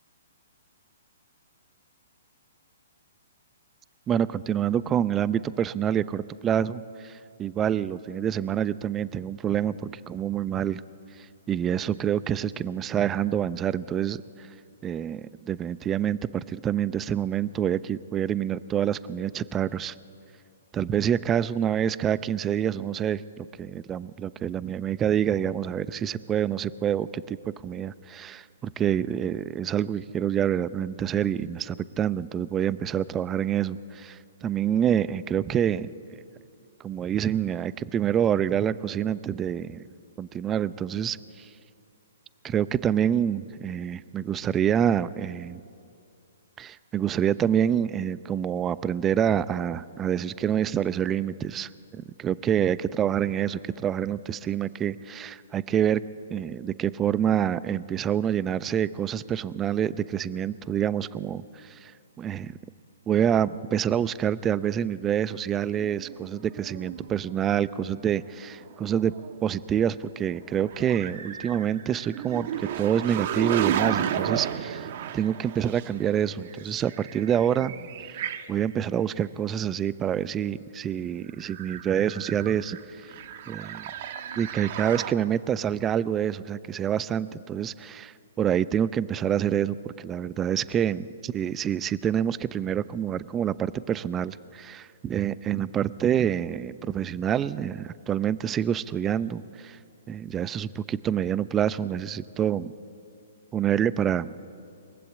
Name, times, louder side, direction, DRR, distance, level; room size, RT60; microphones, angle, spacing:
voice 1, 4.1-10.8 11.5-14.5 14.8-19.9 20.7-35.9 36.8-39.8 40.2-41.5 42.4-45.6 46.6-56.0 56.3-61.9 62.2-62.6 63.1-69.1 69.4-77.7 78.1-78.2 78.5-82.8 83.0-83.1 83.5-83.9 84.4-99.8 100.1-102.7 103.5-104.3, right 9 dB, 20° right, 16 dB, 0.3 m, -27 dB
sound 1, 65.7-67.5 68.6-69.5 70.5-78.5 78.9-79.0 81.4-85.1, right 10 dB, 50° right, 0.7 m, -34 dB
22.0 x 7.8 x 8.3 m, 2.4 s
hypercardioid pair, 130°, 0 cm